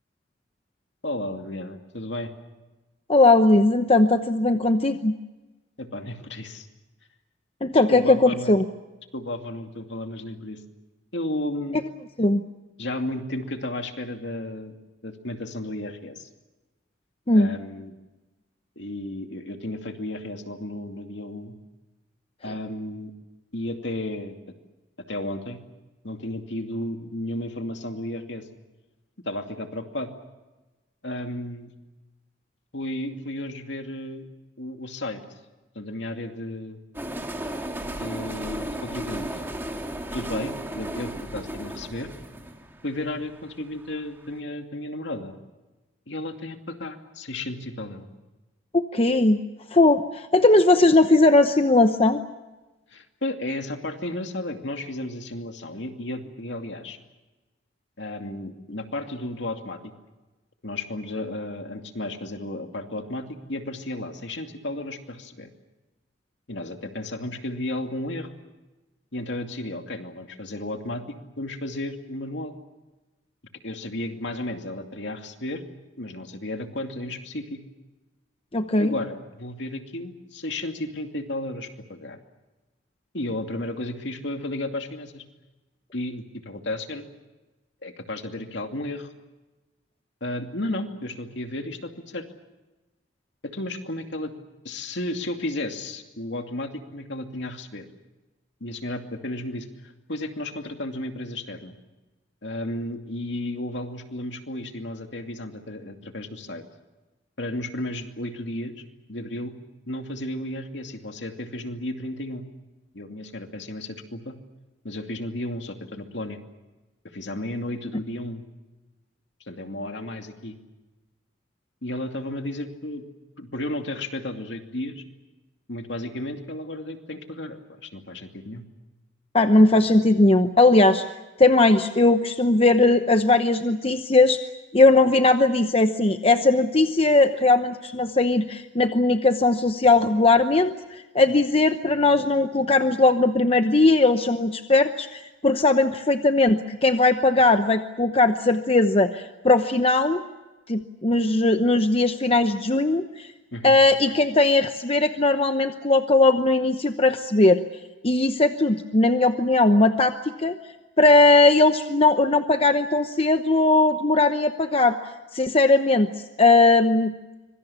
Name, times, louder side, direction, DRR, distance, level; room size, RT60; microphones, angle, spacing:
voice 1, 1.0-2.3 5.8-6.7 7.9-8.5 9.1-10.6 11.1-11.8 12.8-14.7 15.0-16.3 17.3-17.9 18.8-21.5 22.4-23.1 23.5-24.4 25.1-25.6 26.0-28.5 29.3-30.1 31.0-31.7 32.7-34.3 34.6-35.2 35.7-36.8 37.8-39.3 40.1-42.1 42.8-45.4 46.1-48.2 52.9-57.0 58.0-59.9 60.6-65.5 66.5-68.3 69.1-72.5 73.6-75.6 76.0-77.6 78.8-82.2 83.1-85.2 85.9-87.0 87.8-89.1 90.2-92.2 93.4-94.3 94.6-97.9 98.6-99.7 100.1-101.8 102.4-106.6 107.4-109.5 109.9-112.4 112.9-114.4 114.8-116.4 117.1-118.4 119.5-120.6 121.8-123.0 123.4-125.0 125.7-128.6 153.5-153.8, left 1 dB, 65° left, 5 dB, 2.5 m, -33 dB
voice 2, 3.1-5.1 7.6-8.6 12.2-12.4 17.3-17.5 48.7-49.4 49.7-52.2 78.5-78.9 129.3-131.0 131.4-134.4 134.7-150.2 150.7-153.3 153.6-157.6 158.0-160.6 161.0-167.1, left 2 dB, 30° left, 8 dB, 0.9 m, -19 dB
sound 1, 36.9-44.0, right 1 dB, 10° right, 2.5 m, -34 dB
25.5 x 24.5 x 7.1 m, 1.1 s
head